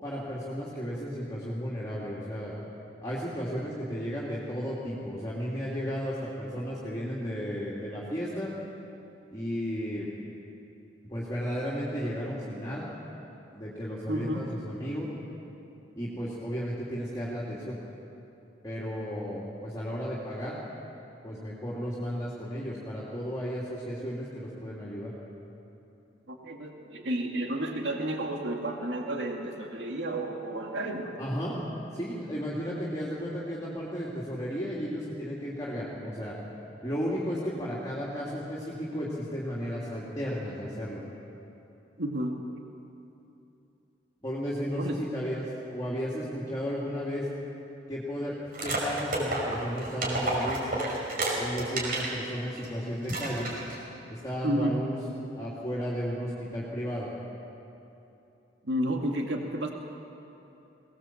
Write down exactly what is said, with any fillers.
para personas que ves en situación vulnerable. O sea, hay situaciones que te llegan de todo tipo. O sea, a mí me ha llegado hasta personas que vienen de, de la fiesta y pues verdaderamente llegaron sin nada, de que los avientan sus amigos y pues obviamente tienes que darle atención, pero pues a la hora de pagar, pues mejor los mandas con ellos. Para todo hay asociaciones que los pueden ayudar. ¿El, el hospital tiene como su departamento de tesorería o bancario? Ajá, sí, imagínate que haz de cuenta que es la parte de tesorería y ellos se tienen que encargar. O sea, lo único es que para cada caso específico existen maneras alternas de hacerlo. Uh-huh. Por un decir, no sé si te habías o habías escuchado alguna vez que poder que una persona estaba en la es decir, una persona en situación de calle estaba dando a luz afuera de un hospital privado. No, ¿qué, qué, qué pasó?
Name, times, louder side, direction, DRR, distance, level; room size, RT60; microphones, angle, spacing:
voice 1, 0.0-2.5 3.0-8.5 9.3-10.1 11.1-12.8 13.5-15.1 16.0-17.7 18.6-20.6 21.2-25.1 31.2-31.6 31.9-36.3 36.8-41.0 44.2-47.3 47.9-50.7 51.4-53.5 54.1-55.0 55.4-57.1, equal, 20° left, -7 dB, 2.9 m, -34 dB
voice 2, 14.1-14.5 26.3-31.1 42.0-42.4 44.8-45.0 54.4-54.8 58.6-59.7, right 1 dB, 80° right, 1 dB, 2.0 m, -31 dB
sound 1, 48.5-52.1 52.6-52.7 53.0-53.8, right 2 dB, 50° right, 5.4 m, -31 dB
22.5 x 19.0 x 7.7 m, 2.9 s
head